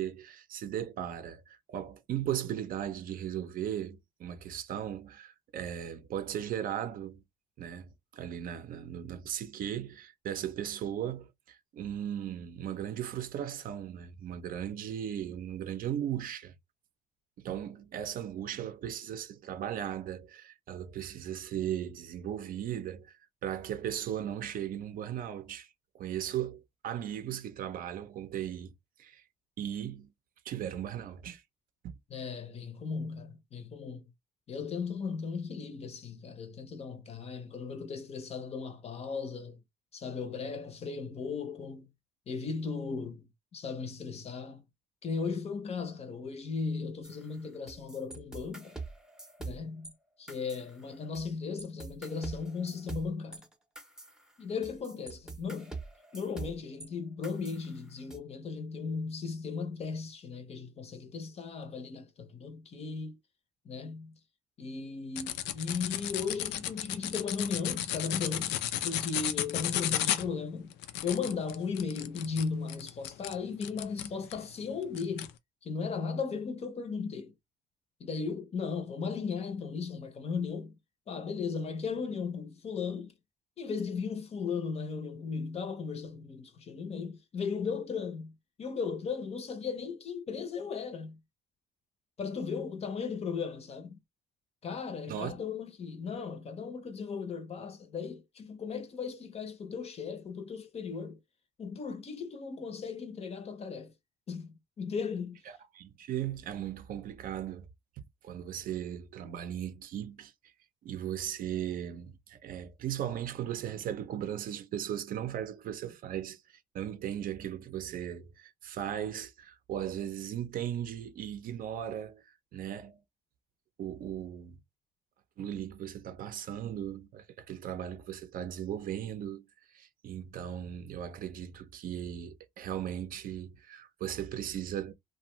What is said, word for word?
se depara com a impossibilidade de resolver uma questão, eh, pode ser gerado, né, ali na na no na psique dessa pessoa, um uma grande frustração, né, uma grande uma grande angústia. Então, essa angústia ela precisa ser trabalhada, ela precisa ser desenvolvida para que a pessoa não chegue num burnout. Conheço amigos que trabalham com T I e tiveram burnout. É bem comum, cara, bem comum. Eu tento manter um equilíbrio, assim, cara. Eu tento dar um time. Quando eu vejo que eu tô estressado, eu dou uma pausa, sabe? Eu breco, freio um pouco, evito, sabe, me estressar. Que nem hoje foi um caso, cara. Hoje eu tô fazendo uma integração agora com um banco, né? Que é uma, a nossa empresa tá fazendo uma integração com o sistema bancário. E daí o que acontece, cara? Normalmente, a gente, pro ambiente de desenvolvimento, a gente tem um sistema teste, né? Que a gente consegue testar, validar que tá tudo ok, né? E, e hoje eu tive que ter uma reunião com cada banco, porque eu estava enfrentando esse problema. Eu mandava um e-mail pedindo uma resposta A e vinha uma resposta C ou D, que não era nada a ver com o que eu perguntei. E daí eu, não, vamos alinhar então isso, vamos marcar uma reunião. Ah, beleza, marquei a reunião com o fulano. Em vez de vir um fulano na reunião comigo, estava conversando comigo, discutindo o e-mail, veio o Beltrano. E o Beltrano não sabia nem que empresa eu era. Para tu ver o, o tamanho do problema, sabe? Cara, é Nossa. cada uma que... Não, é cada uma que o desenvolvedor passa. Daí, tipo, como é que tu vai explicar isso pro teu chefe ou pro teu superior? O porquê que tu não consegue entregar a tua tarefa? Entende? Realmente é muito complicado quando você trabalha em equipe e você... É, principalmente quando você recebe cobranças de pessoas que não fazem o que você faz, não entende aquilo que você faz, ou às vezes entende e ignora, né? O, o, aquilo ali que você está passando, aquele trabalho que você está desenvolvendo. Então, eu acredito que realmente você precisa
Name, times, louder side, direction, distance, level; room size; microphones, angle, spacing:
voice 1, 0.0-7.2 7.6-16.5 17.4-23.1 23.4-25.7 25.9-28.7 29.0-29.2 29.6-30.1 30.4-31.4 31.8-31.9 95.1-95.3 105.7-107.7 108.2-110.3 110.8-116.4 116.7-122.2 122.5-123.0 123.8-124.6 125.4-129.5 129.7-134.9, right 10 dB, 55° right, 0.5 m, -37 dB
voice 2, 32.1-34.1 34.5-39.6 39.9-41.9 42.3-44.6 45.0-48.8 49.4-49.9 50.2-53.4 54.4-55.8 56.1-63.2 63.6-64.1 64.6-70.7 71.0-75.3 75.6-77.3 78.0-80.7 81.1-83.1 83.6-91.2 92.2-94.0 94.6-101.2 101.6-103.9 104.3-105.4, left 5 dB, 40° left, 0.6 m, -36 dB
sound 1, 47.0-49.9 50.3-51.3 51.6-56.9 57.2-58.2, right 3 dB, 5° right, 0.6 m, -45 dB
sound 2, 65.2-74.4 74.9-75.3, left 12 dB, 85° left, 0.4 m, -34 dB
2.5 x 2.2 x 3.0 m
cardioid pair, 110°, 17 cm